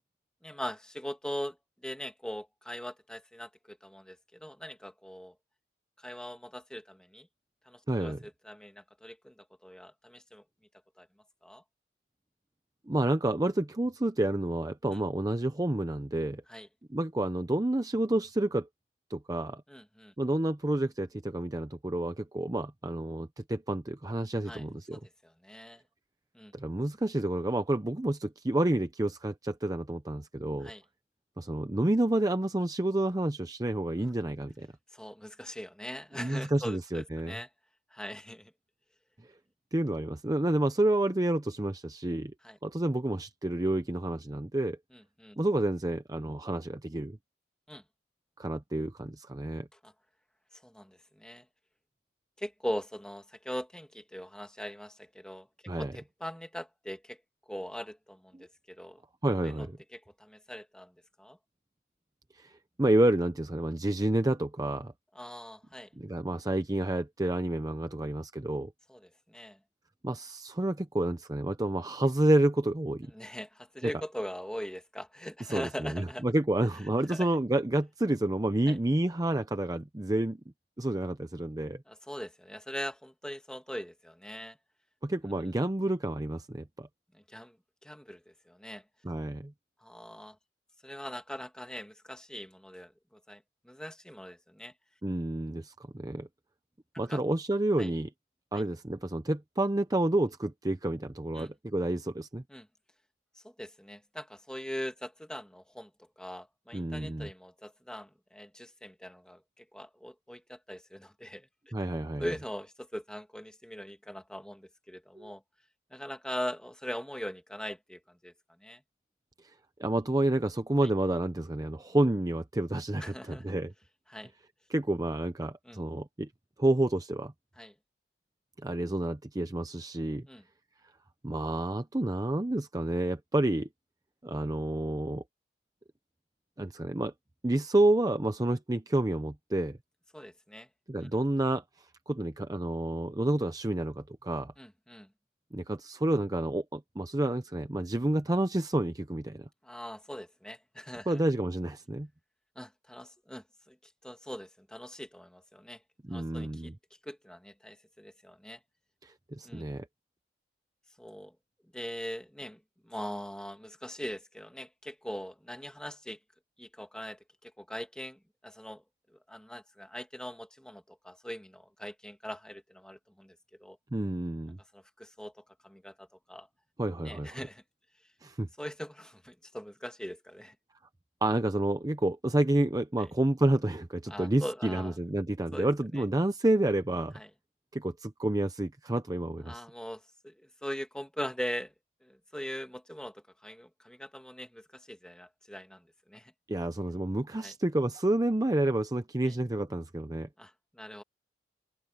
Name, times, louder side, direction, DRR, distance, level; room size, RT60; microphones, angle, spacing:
voice 1, 0.4-1.6 1.8-5.3 6.0-7.3 7.7-10.4 11.0-11.1 11.4-11.6 14.9-15.0 16.5-16.7 19.7-20.1 24.5-24.6 24.9-25.8 26.3-26.5 30.6-30.8 34.9-37.5 37.9-38.5 42.4-42.6 44.9-45.4 47.7-47.8 49.8-49.9 50.5-51.5 52.4-55.5 55.8-57.2 57.5-59.0 59.4-59.7 59.9-60.9 61.2-61.4 65.2-65.9 68.9-69.6 73.1-76.2 77.1-77.3 78.7-78.8 81.9-84.6 87.1-87.6 87.8-88.8 89.8-90.4 90.8-94.7 97.1-97.2 97.8-97.9 98.5-98.6 101.3-101.5 102.5-102.7 103.4-105.9 106.2-111.5 112.2-115.4 115.9-118.3 118.6-118.8 123.0-123.5 124.1-124.3 125.6-125.8 127.6-127.7 130.3-130.4 140.1-140.7 144.6-145.1 149.6-151.2 152.6-153.8 154.0-155.8 156.1-156.7 157.0-158.6 159.4-159.7 161.0-161.4 161.7-166.2 166.6-168.8 169.1-173.8 174.7-175.3 175.6-176.5 177.0-177.6 178.6-180.6 183.0-183.1 184.1-185.0 185.5-185.7 185.9-186.0 187.1-187.3 189.5-190.4 190.6-191.7 192.0-196.3 197.4-197.5 199.2-199.3 200.4-201.0, equal, 5° left, 1.9 m, -41 dB
voice 2, 7.9-8.2 12.9-16.4 16.9-18.7 19.1-19.6 20.2-25.0 26.5-30.7 31.4-34.7 36.2-37.3 39.7-42.3 42.6-44.8 45.4-47.2 48.4-49.7 55.7-55.9 58.3-58.5 59.2-59.8 62.3-64.9 66.0-68.7 70.0-73.1 75.5-80.4 80.8-81.8 85.0-86.9 89.0-89.5 95.0-96.3 97.0-98.1 98.5-102.4 106.7-107.3 111.7-112.2 115.2-115.3 119.4-119.5 119.8-123.7 124.7-126.3 126.6-127.3 128.6-130.3 131.2-133.7 134.2-135.2 136.6-137.1 137.4-139.8 140.9-144.5 145.5-149.5 151.1-152.1 156.0-156.7 159.0-159.9 173.9-174.6 176.8-177.4 178.2-178.5 181.2-187.1 187.7-189.6 196.5-200.3, right 1 dB, 20° right, 0.6 m, -29 dB
open air
head